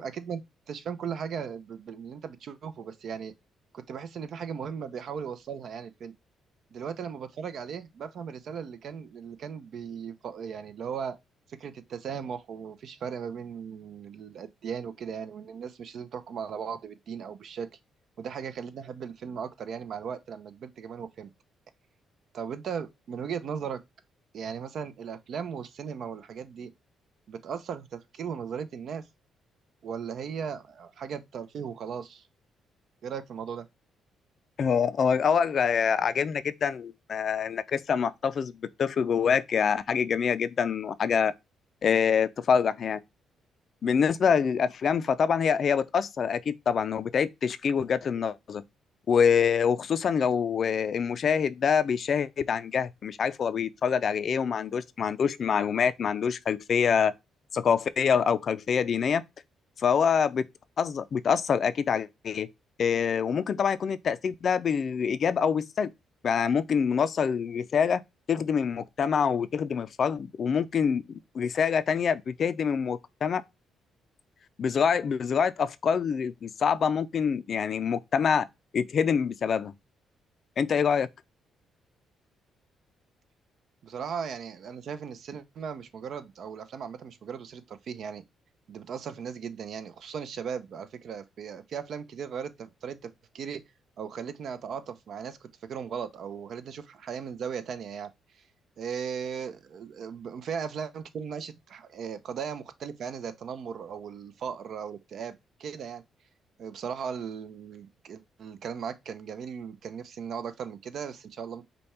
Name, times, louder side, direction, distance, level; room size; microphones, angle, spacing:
voice 1, 0.0-3.3 3.7-6.1 6.7-11.2 11.5-17.7 18.2-21.3 22.3-23.8 24.3-26.7 27.3-29.0 29.8-32.3 33.0-33.7 83.8-88.2 88.7-93.6 94.0-98.4 98.8-106.0 106.6-111.6, right 7 dB, 65° right, 0.6 m, -37 dB
voice 2, 34.6-38.5 38.8-41.3 41.8-43.0 43.8-48.6 49.1-57.1 57.5-59.2 59.8-60.4 60.8-62.5 62.8-65.9 66.2-68.0 68.3-71.0 71.3-73.4 74.6-78.5 78.7-79.7 80.6-81.1, left 7 dB, 55° left, 0.4 m, -25 dB
5.2 x 2.3 x 4.2 m
cardioid pair, 90°, 0 cm